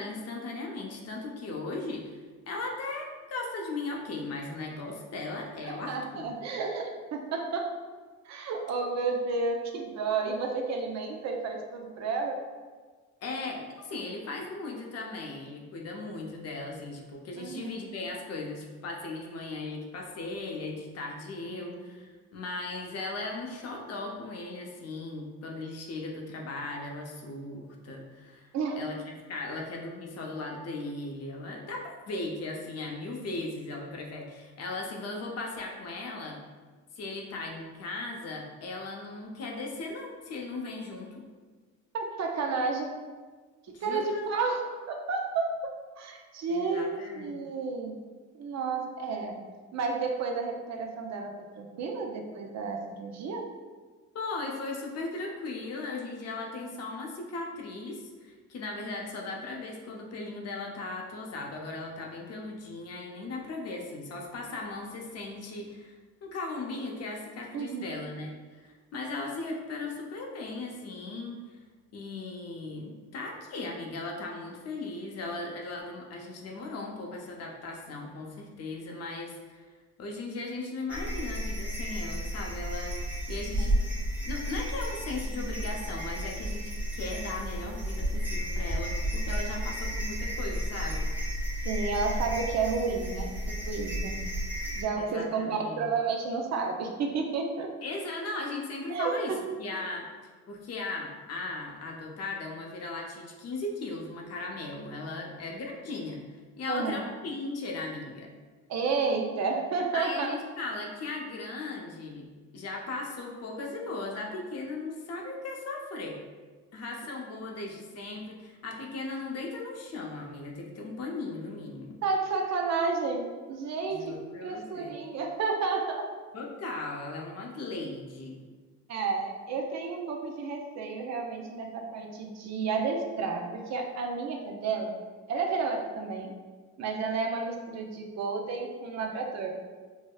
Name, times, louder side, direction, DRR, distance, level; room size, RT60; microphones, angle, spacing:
voice 1, 0.0-2.2 2.5-6.3 13.2-28.5 28.8-36.4 36.9-41.2 43.7-44.3 46.5-47.5 54.1-71.6 71.9-79.7 80.0-83.8 84.2-91.1 95.0-95.8 97.8-99.3 99.6-100.1 100.5-108.3 109.9-112.3 112.5-116.2 116.7-122.0 123.9-124.9 126.3-128.4, left 2 dB, 55° left, 0 dB, 0.7 m, -37 dB
voice 2, 5.6-7.7 8.3-12.4 17.4-17.8 21.5-21.8 28.5-28.8 41.9-42.9 43.7-44.6 44.9-45.6 46.0-48.0 48.3-49.4 49.7-53.4 67.5-67.8 91.6-93.3 93.7-94.1 94.7-97.7 98.9-99.6 106.7-107.0 108.7-110.4 117.3-117.6 122.0-124.1 124.4-126.1 128.9-134.9 135.3-136.3 136.8-139.5, right 4 dB, 60° right, 3 dB, 0.5 m, -31 dB
sound 1, 80.9-94.8, equal, 5° right, 0.8 m, -32 dB
4.6 x 2.1 x 2.3 m, 1.4 s
cardioid pair, 90°, 30 cm